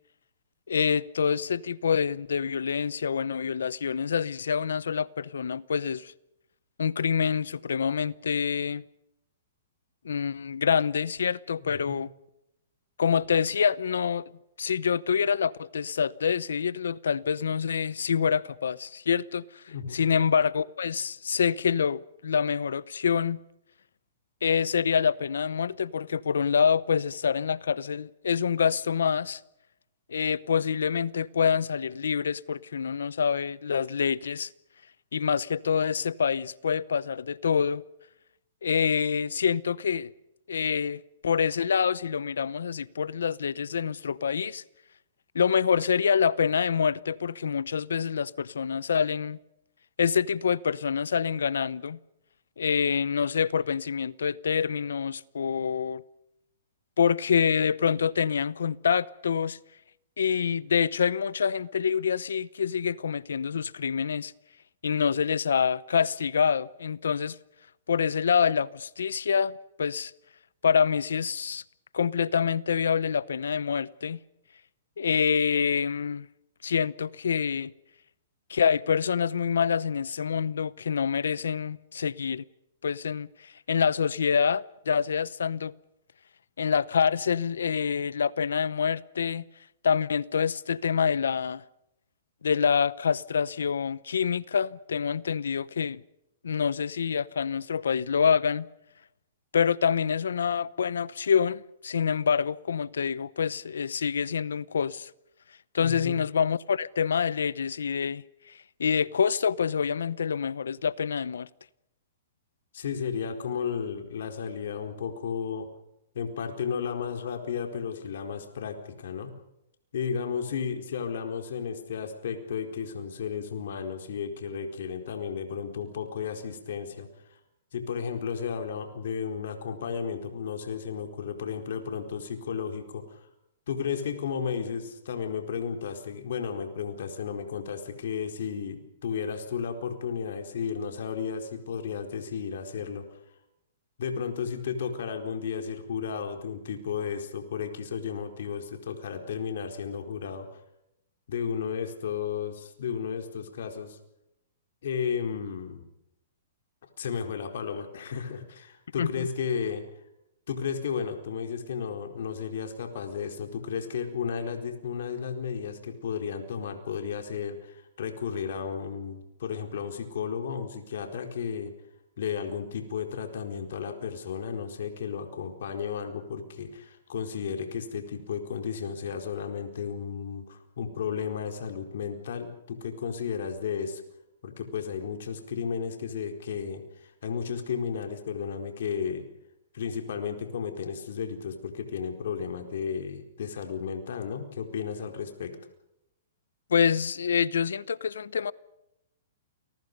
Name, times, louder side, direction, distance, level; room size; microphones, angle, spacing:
voice 1, 0.7-6.1 6.8-8.8 10.0-12.1 13.0-14.2 14.6-19.6 19.9-23.4 24.4-29.4 30.1-34.5 35.1-37.8 38.6-40.1 40.5-44.6 45.3-49.4 50.0-52.0 52.6-56.0 57.0-59.6 60.2-64.3 64.8-67.4 67.9-70.1 70.6-71.6 71.9-74.2 75.0-76.3 76.6-77.7 78.5-82.4 82.8-85.7 86.6-89.4 89.8-91.6 92.4-96.0 96.4-98.7 99.5-105.1 105.7-108.5 108.8-111.5 159.0-159.3 196.7-198.5, left 7 dB, 85° left, 0.8 m, -26 dB
voice 2, 11.6-12.0 19.7-20.0 105.8-106.2 112.7-115.7 116.1-119.4 119.9-127.4 127.7-133.3 133.7-143.2 144.0-150.6 151.3-154.0 154.8-155.9 157.0-159.8 160.5-171.7 172.2-184.0 184.4-189.2 189.7-195.6, left 7 dB, 70° left, 4.3 m, -33 dB
29.0 x 21.5 x 5.4 m
hypercardioid pair, 140°, 0 cm